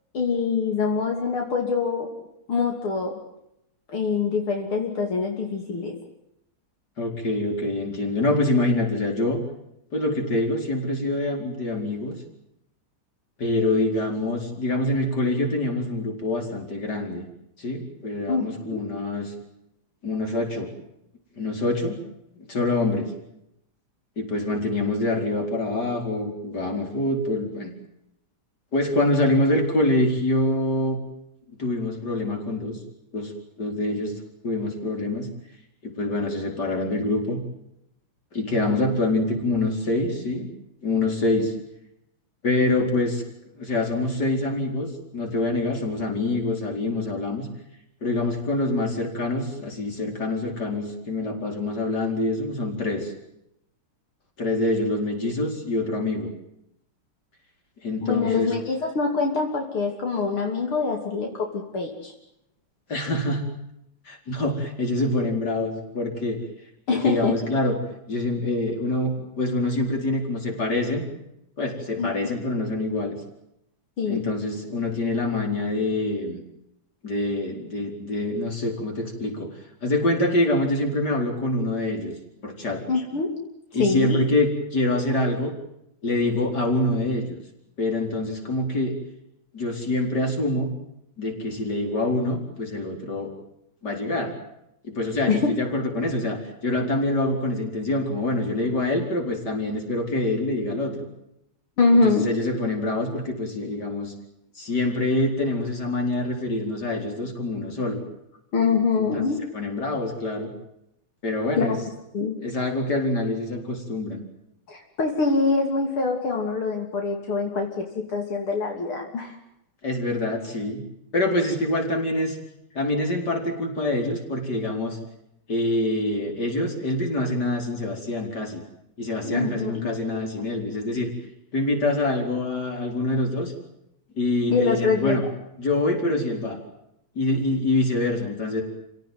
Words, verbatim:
y somos un apoyo mutuo en diferentes situaciones difíciles. Ok, ok, entiendo. No, pues imagínate, o sea, yo, pues lo que te digo, siempre he sido de, am- de amigos, pero digamos, digamos, en el colegio teníamos un grupo bastante grande, ¿sí? Pues éramos como Ujú. unas, unos ocho, unos ocho, solo hombres. Y pues manteníamos de arriba para abajo, jugábamos fútbol, bueno. Pues cuando salimos del colegio tuvimos problema con dos, dos, dos de ellos tuvimos problemas y pues bueno, se separaron del grupo y quedamos actualmente como unos seis, ¿sí? Unos seis, pero pues, o sea, somos seis amigos, no te voy a negar, somos amigos, salimos, hablamos, pero digamos que con los más cercanos, así cercanos, cercanos, que me la paso más hablando y eso, son tres, tres de ellos, los mellizos y otro amigo. Bueno, los Entonces, mellizos no cuentan porque es como un amigo de hacerle copy-page. no, ellos se ponen bravos porque, porque digamos, claro, yo siempre, eh, uno, pues uno siempre tiene como se parecen, pues se parecen pero no son iguales. Sí, Entonces uno tiene la maña de, de, de, de, no sé cómo te explico. Haz de cuenta que, digamos, yo siempre me hablo con uno de ellos por chat ujú, y siempre sí, que quiero hacer algo, le digo a uno de ellos, pero entonces como que yo siempre asumo de que si le digo a uno, pues el otro va a llegar. Y pues, o sea, yo estoy de acuerdo con eso, o sea, yo lo- también lo hago con esa intención, como bueno, yo le digo a él, pero pues también espero que él le diga al otro. Entonces ujú. ellos se ponen bravos porque, pues, sí, digamos, siempre tenemos esa maña de referirnos a ellos dos como uno solo. Entonces se Ujú, ponen bravos, claro. Pero bueno, claro es, que sí. es algo que al final ellos se acostumbran. Pues sí, es muy feo que a uno lo den por hecho en cualquier situación de la vida. Es verdad, sí. Pero pues es que igual también es, también es en parte culpa de ellos porque, digamos, eh, ellos, Elvis no hace nada sin Sebastián casi. Y Sebastián casi Ujú. nunca hace nada sin Elvis. Es decir, tú invitas a algo a alguno de los dos y Y te el otro dicen, bueno, llega. yo voy, pero si él va. Y, y, y viceversa. Entonces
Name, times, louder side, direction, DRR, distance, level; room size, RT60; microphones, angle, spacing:
voice 1, 0.1-2.1 2.5-3.2 3.9-6.0 18.3-18.8 38.7-38.8 58.0-62.1 66.9-67.3 72.0-72.1 74.0-74.4 82.9-83.3 83.8-84.2 95.3-95.5 101.8-102.4 108.5-109.4 111.6-111.7 112.1-112.4 114.7-117.8 118.1-119.4 129.2-129.9 134.5-135.3, left 4 dB, 75° left, 1 dB, 3.8 m, -24 dB
voice 2, 7.0-9.4 9.9-12.1 13.4-17.2 17.6-19.3 20.0-20.7 21.4-22.0 22.5-23.1 24.2-27.7 28.7-31.0 31.6-32.8 33.1-34.1 34.4-35.3 35.8-37.4 38.3-40.5 40.8-41.5 42.4-43.2 43.6-47.5 48.0-53.1 54.4-56.3 57.8-58.5 62.9-63.4 64.1-66.4 66.9-67.8 68.1-71.0 71.6-73.1 74.1-76.4 77.0-79.5 79.8-82.2 82.4-82.8 83.7-85.5 86.0-87.4 87.8-89.0 89.5-90.7 91.2-93.3 93.8-94.3 94.8-101.1 101.9-104.1 104.6-108.0 109.0-109.2 109.5-110.5 111.2-111.8 112.4-114.2 119.8-120.8 121.1-122.4 122.8-125.0 125.5-128.6 129.0-131.1 131.5-133.5 134.2-135.2 135.6-136.6 137.2-138.6, left 2 dB, 50° left, 3 dB, 5.3 m, -25 dB
29.5 x 17.5 x 9.5 m, 0.81 s
omnidirectional pair, 2.4 m